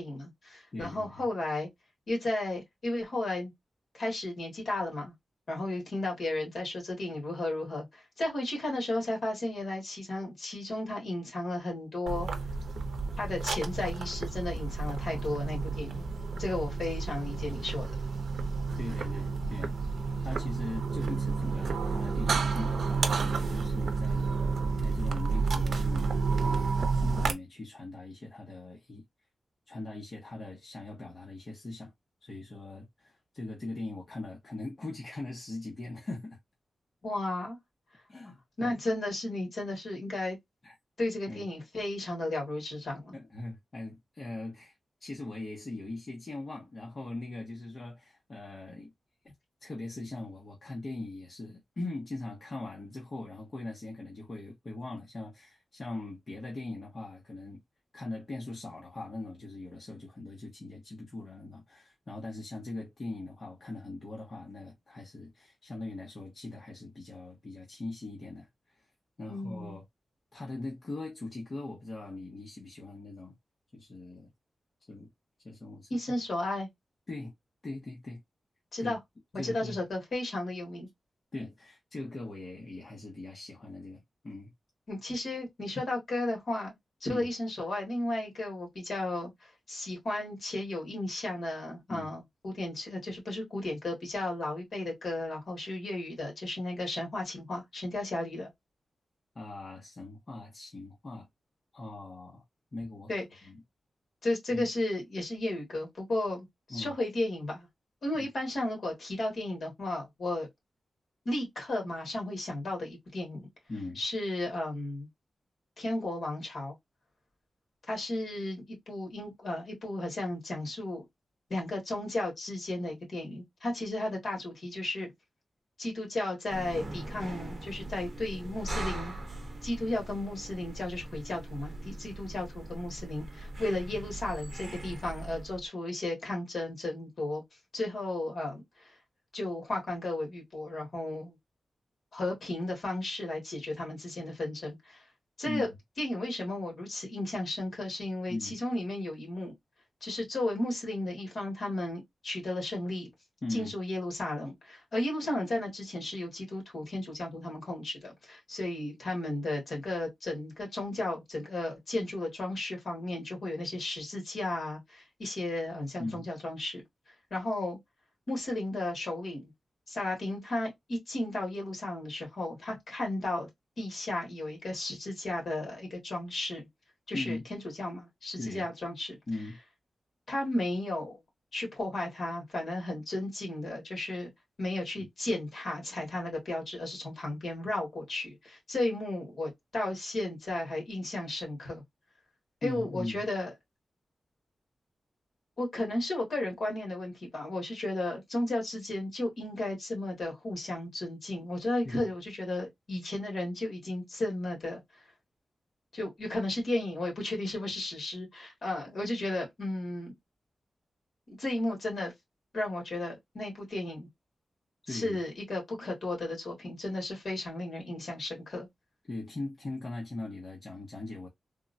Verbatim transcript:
嘛，然后后来又在因为后来开始年纪大了嘛，然后又听到别人在说这电影如何如何，再回去看的时候才发现，原来其中其中它隐藏了很多，它的潜在意识真的隐藏了太多了那部电影。这个我非常理解你说的。对对对对，它其实这部是主要它的电影就是在在这种内核里面去传达一些它的一传达一些他的想要表达的一些思想。所以说这个这个电影我看了，可能估计看了十几遍。哇，那真的是你真的是应该对这个电影非常的了如指掌了。嗯呃，其实我也是有一些健忘，然后那个就是说呃，特别是像我我看电影也是经常看完之后，然后过一段时间可能就会会忘了。像像别的电影的话，可能看的遍数少的话，那种就是有的时候就很多就情节记不住了那种。然后但是像这个电影的话，我看了很多的话，那还是相对于来说记得还是比较比较清晰一点的。然后他的那歌主题歌，我不知道你你喜不喜欢那种，就是是就是我一生所爱。对对对对，知道，我知道这首歌非常的有名。对，这个歌我也也还是比较喜欢的。这个嗯嗯，其实你说到歌的话，除了一生所爱，另外一个我比较喜欢且有印象的，呃，古典就是不是古典歌，比较老一辈的歌，然后是粤语的，就是那个神话情话，神雕侠侣的。啊、呃，神话情话，哦，那个我对，这这个是、嗯、也是粤语歌。不过说回电影吧，嗯、因为一般上如果提到电影的话，我立刻马上会想到的一部电影，嗯，是嗯《天国王朝》。它是一部英呃一部好像讲述两个宗教之间的一个电影。它其实它的大主题就是基督教在抵抗，就是在对穆斯林，基督教跟穆斯林教就是回教徒嘛，基督教徒跟穆斯林为了耶路撒冷这个地方而做出一些抗争争夺，最后呃就化干戈为玉帛，然后和平的方式来解决他们之间的纷争。这个电影为什么我如此印象深刻，是因为其中里面有一幕，就是作为穆斯林的一方，他们取得了胜利，进入耶路撒冷，而耶路撒冷在那之前是由基督徒、天主教徒他们控制的，所以他们的整个整个宗教、整个建筑的装饰方面就会有那些十字架啊，一些嗯像宗教装饰。然后穆斯林的首领萨拉丁，他一进到耶路撒冷的时候，他看到地下有一个十字架的一个装饰，就是天主教嘛，嗯、十字架的装饰。嗯，他没有去破坏它，反而很尊敬的，就是没有去践踏、踩踏那个标志，而是从旁边绕过去。这一幕我到现在还印象深刻，因为我觉得，嗯、我可能是我个人观念的问题吧，我是觉得宗教之间就应该这么的互相尊敬。我这一刻我就觉得以前的人就已经这么的，就有可能是电影，我也不确定是不是史诗。呃，我就觉得，嗯，这一幕真的让我觉得那部电影是一个不可多得的作品，真的是非常令人印象深刻。对，听听刚才听到你的讲讲解，我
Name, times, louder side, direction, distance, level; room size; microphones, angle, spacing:
voice 1, 0.0-1.7 2.1-3.5 3.9-5.1 5.5-12.3 13.2-16.0 16.4-18.0 37.0-37.6 38.6-40.4 41.0-43.2 69.3-69.8 75.9-76.7 78.7-79.0 79.4-80.9 84.9-86.7 87.0-98.5 103.1-103.5 104.2-107.7 108.0-110.5 111.2-113.5 113.9-115.1 115.8-116.7 117.9-121.0 121.5-125.1 125.8-129.1 129.6-137.4 137.7-139.0 139.3-141.3 142.1-145.0 145.4-145.7 146.0-149.5 150.0-153.1 153.5-166.8 167.3-167.8 168.3-169.5 169.9-173.5 173.8-176.7 177.1-179.2 180.3-181.2 181.5-184.3 184.6-191.8 192.6-193.5 195.6-204.8 205.9-210.1 211.3-212.1 212.5-214.1 214.9-218.7, left 2 dB, 55° left, 1.7 m, -34 dB
voice 2, 0.7-1.3 18.8-19.7 20.2-26.1 26.4-29.0 29.7-31.9 32.2-36.4 38.1-38.7 40.6-40.8 41.3-41.5 43.1-44.7 45.0-48.9 49.6-57.6 57.9-68.9 69.2-69.8 70.3-73.3 73.7-74.3 74.9-75.1 75.4-76.0 77.1-77.3 77.6-78.2 78.8-78.9 79.4-79.8 81.3-84.5 87.1-87.3 91.9-92.1 99.3-101.3 101.7-102.4 102.7-103.1 103.4-103.6 104.5-104.6 106.7-107.0 113.7-114.0 145.5-145.6 148.3-148.6 153.4-153.7 166.0-166.3 177.1-177.4 178.4-178.7 179.3-179.6 185.0-185.1 192.6-193.2 201.8-202.1 214.9-215.2 219.1-221.3, left 2 dB, 40° left, 0.8 m, -40 dB
sound 1, 12.1-27.3, right 4 dB, 80° right, 0.5 m, -30 dB
sound 2, 126.5-135.7, right 1 dB, 45° right, 0.9 m, -41 dB
3.5 x 2.1 x 2.5 m
wide cardioid pair, 165°, 0 cm